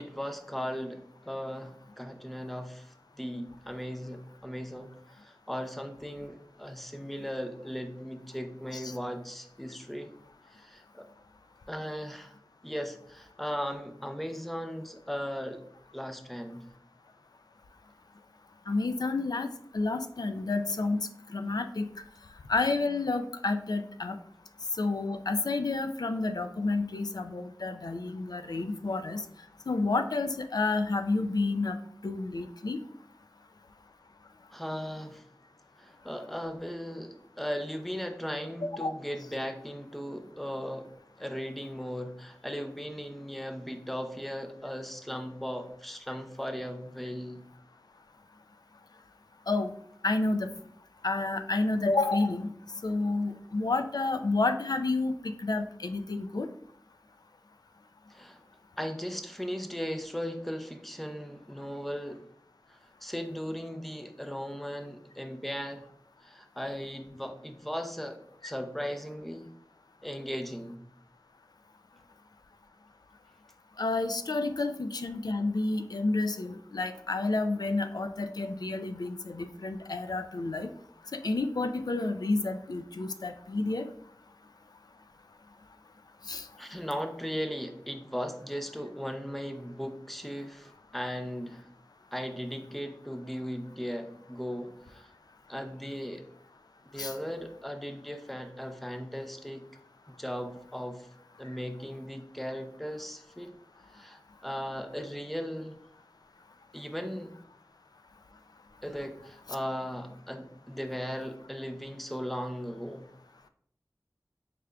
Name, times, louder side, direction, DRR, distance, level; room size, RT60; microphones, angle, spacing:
voice 1, 0.0-10.1 10.5-11.1 11.7-12.4 12.6-15.6 15.9-16.6 34.5-35.3 35.8-40.9 41.2-47.4 58.1-58.4 58.8-62.2 62.7-65.8 66.2-69.5 70.0-70.8 86.6-91.7 92.1-95.1 95.5-96.2 96.9-99.6 100.1-101.1 101.4-103.5 103.9-105.7 106.7-107.3 108.8-113.1, equal, ahead, 6 dB, 0.5 m, -37 dB
voice 2, 18.7-19.5 19.7-21.9 22.5-24.2 24.8-29.2 29.7-31.8 32.0-32.8 38.7-38.9 49.5-49.7 50.0-50.5 51.0-52.5 52.8-56.5 73.8-80.7 81.1-83.9 86.3-86.5 97.0-97.1, left 3 dB, 75° left, 8 dB, 0.3 m, -30 dB
5.0 x 3.4 x 2.2 m, 0.65 s
wide cardioid pair, 45°, 7 cm